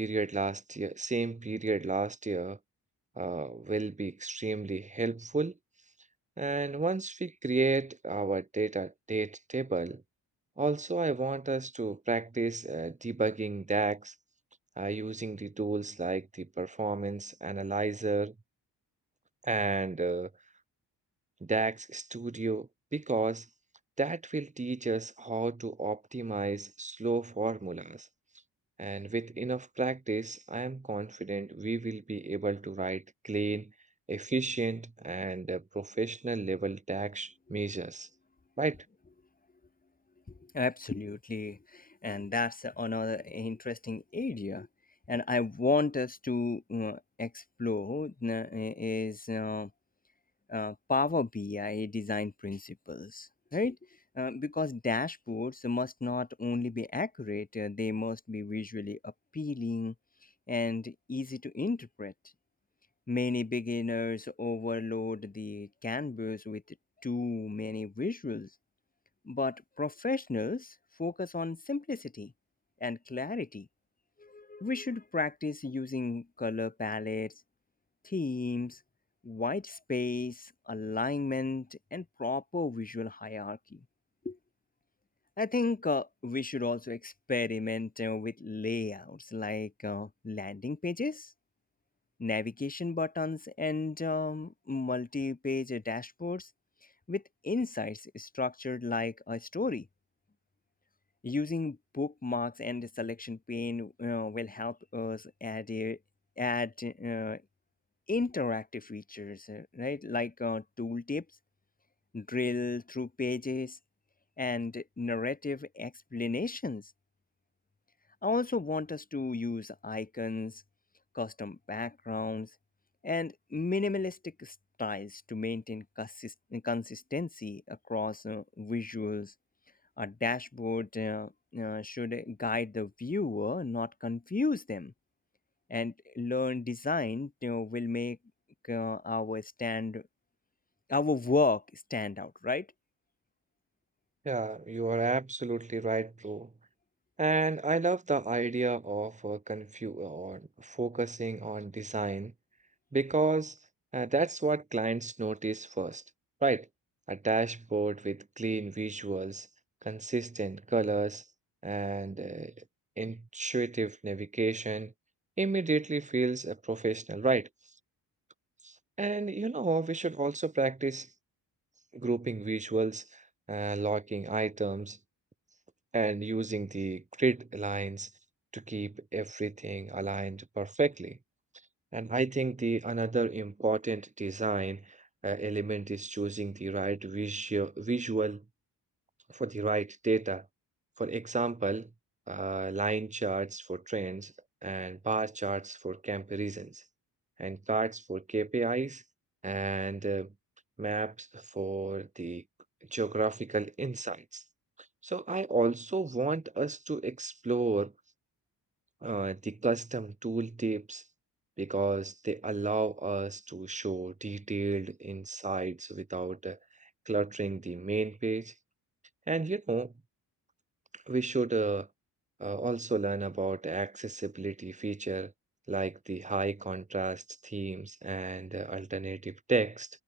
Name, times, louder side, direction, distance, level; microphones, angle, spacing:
voice 1, 0.0-2.6 3.2-5.5 6.4-10.0 10.6-14.1 14.8-18.3 19.4-20.3 21.4-23.5 24.0-28.1 28.8-33.7 34.1-38.1 38.6-38.8 144.2-146.5 147.2-152.3 152.9-153.6 153.9-156.0 156.4-156.7 157.1-159.5 159.8-161.2 161.6-162.5 163.0-164.9 165.4-167.5 168.6-171.1 171.9-175.0 175.9-178.1 178.5-181.2 181.9-188.4 189.3-190.4 191.0-191.9 192.3-194.3 194.6-196.8 197.4-199.0 199.4-200.3 200.8-202.4 202.9-204.4 205.0-207.9 209.0-211.0 211.6-216.6 217.1-218.5 219.3-219.9 220.9-221.9 222.4-225.3 225.7-229.9, right 3 dB, 15° right, 1.1 m, -32 dB
voice 2, 40.5-44.7 45.1-49.7 50.5-53.8 54.1-59.9 60.5-62.1 63.1-66.6 67.0-68.5 69.2-72.3 72.8-73.7 74.2-77.3 78.0-78.8 79.2-83.8 84.2-84.4 85.4-91.3 92.2-96.5 97.1-99.9 101.2-106.0 106.4-107.4 108.1-111.2 112.1-113.8 114.4-116.8 118.2-120.6 121.1-122.5 123.0-129.3 130.0-134.9 135.7-138.2 138.7-140.0 140.9-142.7, left 3 dB, 20° left, 1.2 m, -33 dB
cardioid pair, 60°, 43 cm